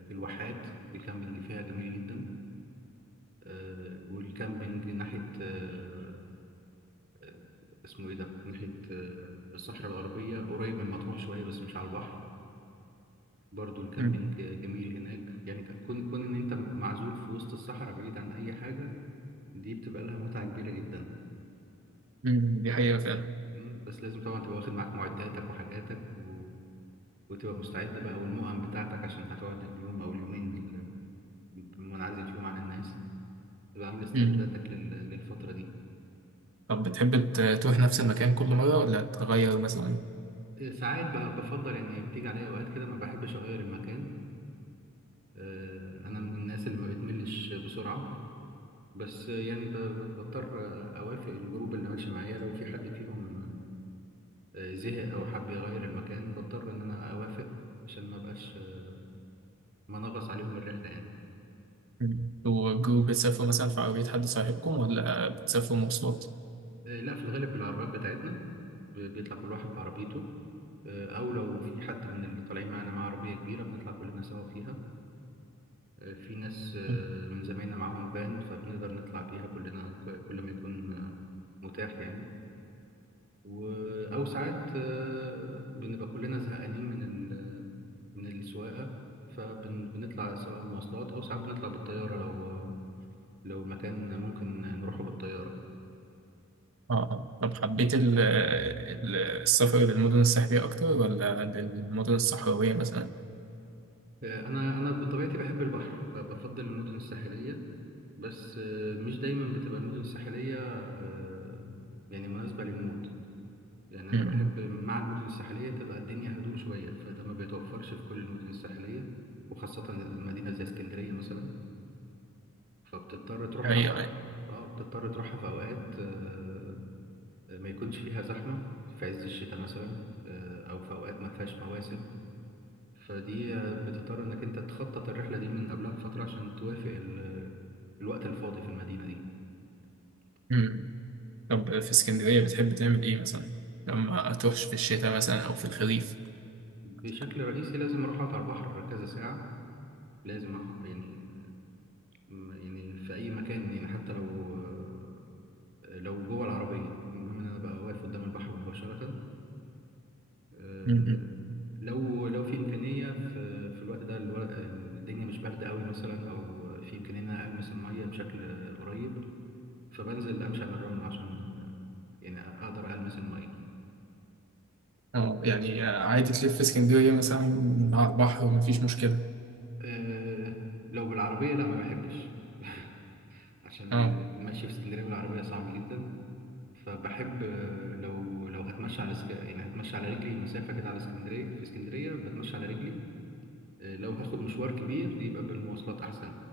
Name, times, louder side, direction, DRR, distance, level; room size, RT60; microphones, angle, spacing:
voice 1, 0.0-2.3 3.4-6.2 7.2-7.5 7.8-12.2 13.5-19.0 19.5-21.1 23.5-26.5 27.3-31.0 31.5-32.9 33.7-35.7 40.6-44.1 45.3-48.1 48.9-53.7 54.5-57.5 57.9-59.0 59.9-61.1 66.8-68.4 68.9-70.3 70.8-74.8 76.0-81.2 81.6-82.3 83.4-87.8 88.1-88.9 89.3-92.7 93.4-95.5 104.2-107.6 108.2-111.8 112.1-113.1 113.9-119.1 119.5-121.5 122.9-124.0 124.5-126.9 127.5-130.0 130.2-132.1 133.0-137.5 138.0-139.2 146.8-149.4 150.2-151.3 152.3-155.1 155.8-159.2 160.5-161.3 161.8-169.2 169.9-171.8 172.2-173.5 179.8-180.6 180.9-182.3 182.6-182.9 183.3-186.1 186.7-193.0 193.8-196.3, equal, 40° right, 6 dB, 2.7 m, -38 dB
voice 2, 14.0-14.3 22.2-23.3 34.1-34.5 36.7-40.1 62.0-66.3 76.9-77.0 96.9-103.1 114.1-114.5 123.6-124.1 140.5-141.0 141.5-143.5 143.9-146.1 160.9-161.2 175.1-179.3 183.9-184.2, right 3 dB, 70° right, 12 dB, 1.0 m, -26 dB
28.0 x 22.5 x 8.9 m, 2.7 s
head